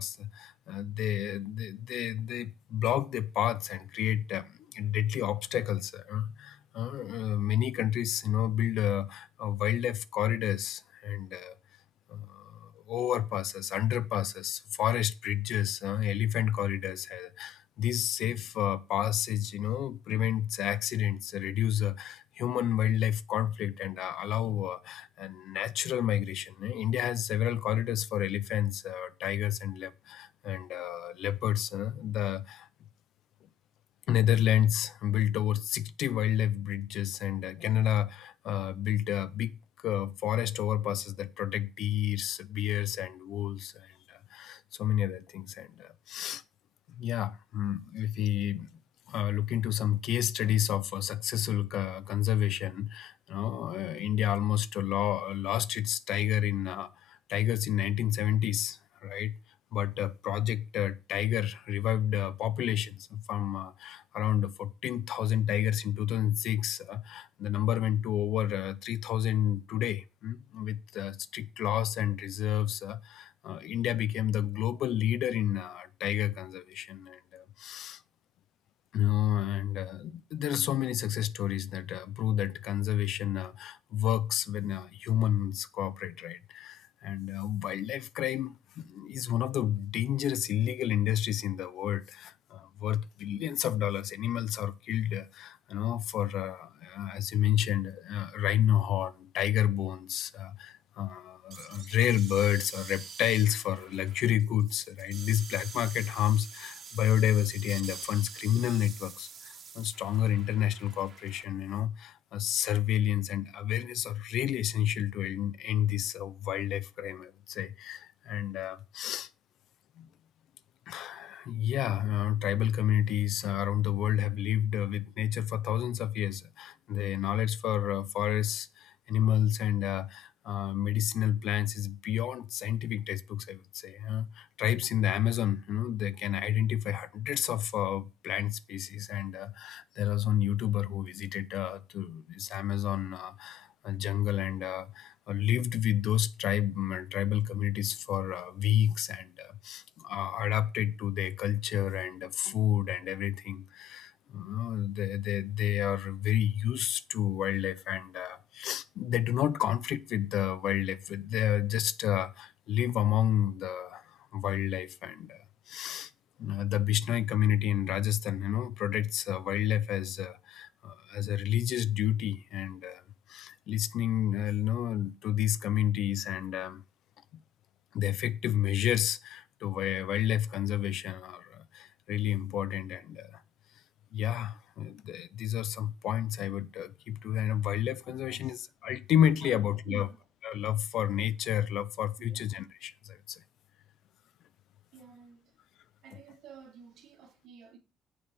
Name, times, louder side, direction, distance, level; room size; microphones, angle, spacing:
voice 1, 0.0-11.5 12.1-32.7 34.1-46.4 46.9-48.8 49.1-59.4 59.7-78.0 78.9-119.3 120.0-120.1 120.9-166.1 166.4-173.0 173.3-176.8 177.9-183.4 184.1-190.1 190.4-193.4, left 11 dB, 80° left, 0.6 m, -30 dB
sound 1, 101.5-111.4, right 6 dB, 60° right, 2.0 m, -47 dB
voice 2, 188.1-188.6 189.4-189.6 189.9-190.2 192.2-192.4 194.9-195.5 196.0-197.8, right 6 dB, 80° right, 2.0 m, -50 dB
6.9 x 5.5 x 6.9 m
cardioid pair, 90°, 0 cm